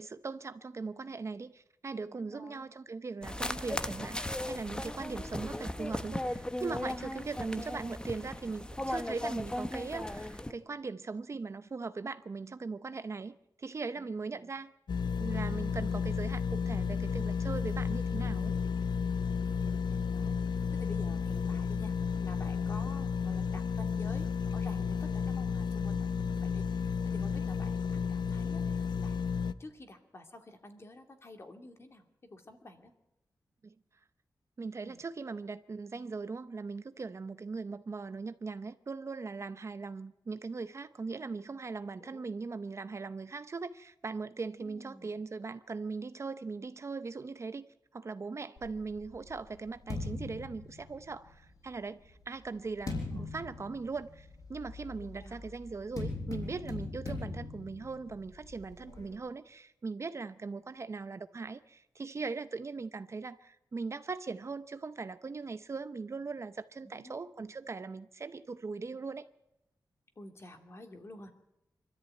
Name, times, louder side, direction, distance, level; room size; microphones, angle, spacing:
voice 1, 0.0-14.7 15.2-18.5 33.6-33.7 34.6-47.6 47.9-69.3, right 4 dB, 40° right, 0.7 m, -40 dB
voice 2, 2.1-2.7 14.0-14.5 19.3-20.4 20.7-22.0 22.2-29.2 29.6-32.9 34.8-35.0 42.0-42.2 44.6-45.2 53.1-53.3 55.0-55.4 66.9-67.1 70.2-71.3, left 2 dB, 35° left, 2.6 m, -50 dB
sound 1, 3.2-10.5, left 1 dB, 10° left, 0.9 m, -37 dB
sound 2, 14.9-29.5, left 6 dB, 80° left, 0.7 m, -32 dB
sound 3, 48.6-51.4 52.1-59.2, left 3 dB, 55° left, 5.8 m, -41 dB
25.0 x 13.5 x 9.2 m
wide cardioid pair, 140°, 7 cm